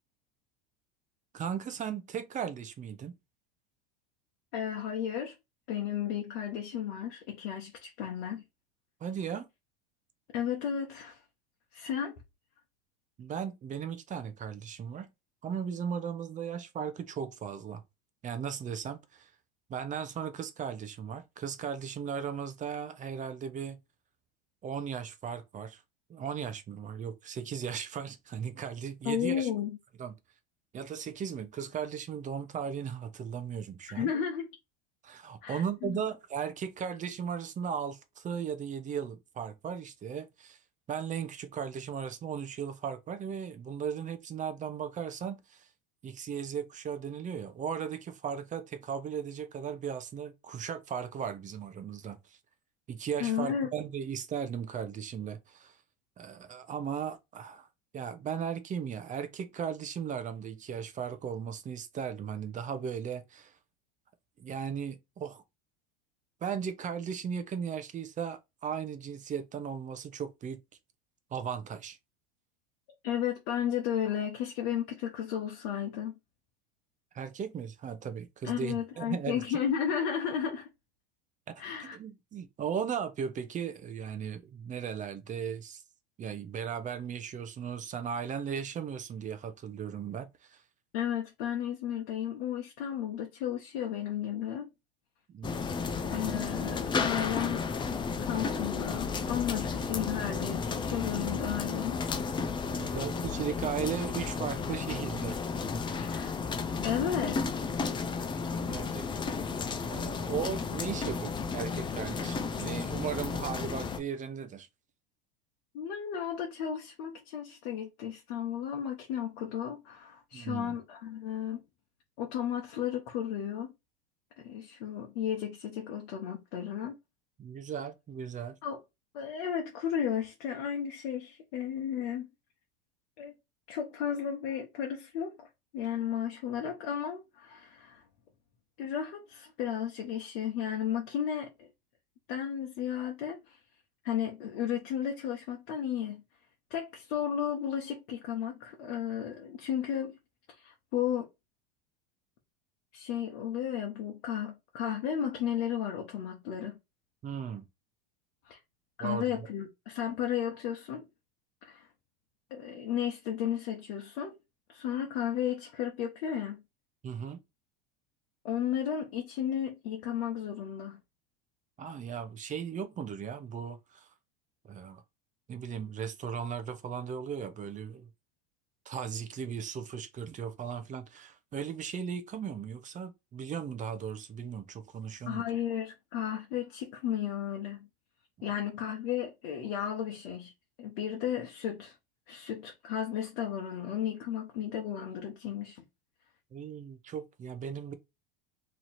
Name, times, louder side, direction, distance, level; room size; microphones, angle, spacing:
voice 1, 1.3-3.1 9.0-9.5 13.2-15.1 15.4-17.8 18.2-19.3 19.7-23.8 24.6-25.8 26.1-29.5 30.0-30.1 30.7-34.1 35.0-40.6 40.9-45.7 46.0-52.4 52.9-55.8 56.2-57.7 57.9-63.5 64.4-65.4 66.4-70.6 71.3-72.0 77.1-79.6 81.5-85.8 86.2-90.6 95.3-95.7 102.7-105.4 108.7-109.3 109.9-114.7 120.3-120.8 127.4-128.6 157.2-157.7 159.0-159.2 167.0-167.4 171.8-174.1 174.6-175.0 175.5-178.1 178.9-185.4 196.5-197.9, right 7 dB, 25° right, 0.6 m, -37 dB
voice 2, 4.5-5.4 5.7-8.4 10.3-11.2 11.7-12.2 29.0-29.8 33.9-34.5 35.4-36.0 53.2-53.7 73.0-76.1 78.4-80.7 81.6-82.0 90.9-94.7 96.1-97.6 98.2-102.3 102.7-103.0 106.0-106.3 106.8-107.6 115.7-121.6 122.2-123.7 124.4-127.0 128.6-128.8 129.1-132.3 133.2-133.3 133.7-138.0 138.8-141.7 142.3-143.6 144.0-146.2 146.7-150.2 150.5-151.3 152.9-156.8 158.4-158.6 159.0-161.1 161.6-161.9 162.5-164.3 164.7-166.6 168.4-171.0 185.3-187.9 188.4-190.5 190.8-191.9 192.3-195.8, left 9 dB, 65° left, 0.9 m, -34 dB
sound 1, 95.4-114.0, left 5 dB, 15° left, 0.4 m, -33 dB
3.1 x 2.7 x 4.1 m
supercardioid pair, 110°, 29 cm